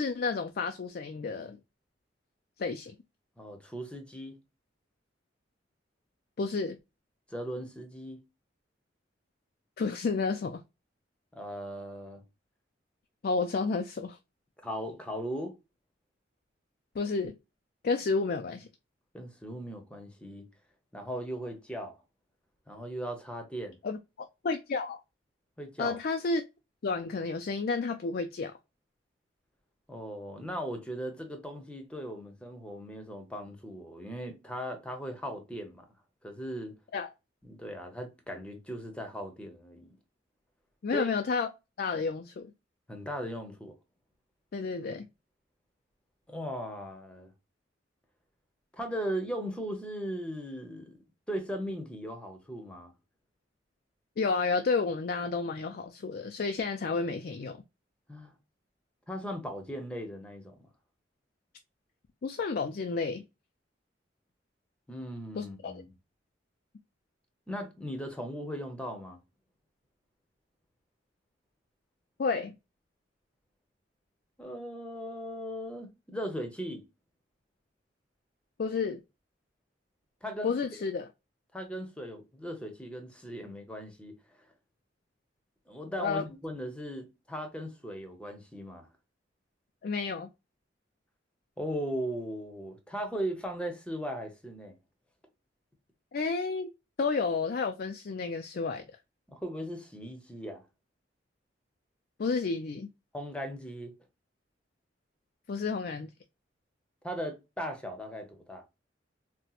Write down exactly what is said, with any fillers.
是那种发出声音的类型。哦，除湿机？不是。泽伦斯基？不是那什么？呃，哦，我知道那是什么。烤烤炉？不是，跟食物没有关系。跟食物没有关系，然后又会叫，然后又要插电。呃，会叫。会叫。呃，它是软，可能有声音，但它不会叫。哦，那我觉得这个东西对我们生活没有什么帮助哦，因为它它会耗电嘛。可是，对啊，对啊，它感觉就是在耗电而已。没有没有，它有很大的用处。很大的用处。对对对。哇，它的用处是对生命体有好处吗？有啊有啊，对我们大家都蛮有好处的，所以现在才会每天用。它算保健类的那一种吗？不算保健类。嗯，不是保健。那你的宠物会用到吗？会。呃，热水器。不是。它跟不是吃的。它跟水热水器跟吃也没关系。我但我问的是，它跟水有关系吗？没有。哦，它会放在室外还是室内？哎，都有，它有分室内跟室外的。会不会是洗衣机呀？不是洗衣机。烘干机。不是烘干机。它的大小大概多大？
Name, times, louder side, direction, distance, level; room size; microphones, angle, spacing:
voice 1, 0.0-1.6 2.6-2.9 6.4-6.8 9.8-10.6 13.2-14.2 17.0-17.4 17.8-18.7 23.8-25.0 25.8-26.4 26.8-28.5 36.9-37.1 40.8-41.5 41.8-42.5 44.5-45.0 54.2-57.6 62.2-63.2 65.4-65.8 72.2-72.5 78.6-79.0 80.4-81.1 86.0-86.2 89.8-90.3 96.1-96.7 97.0-98.8 102.2-102.9 105.5-106.1, left 4 dB, 55° left, 0.4 m, -31 dB
voice 2, 3.4-4.4 7.3-8.2 11.3-12.2 14.6-15.5 19.1-20.5 20.9-21.9 22.7-23.8 25.6-26.0 29.9-35.8 36.2-36.7 37.4-40.0 40.9-41.1 42.9-43.7 46.3-47.3 48.7-51.0 51.3-52.9 58.1-58.3 59.1-60.7 64.9-65.9 67.5-69.2 74.4-76.8 80.2-80.5 81.5-84.1 85.7-88.9 91.6-94.8 99.3-100.6 103.1-103.9 107.0-108.6, equal, 5° left, 0.8 m, -38 dB
4.2 x 2.1 x 2.3 m
head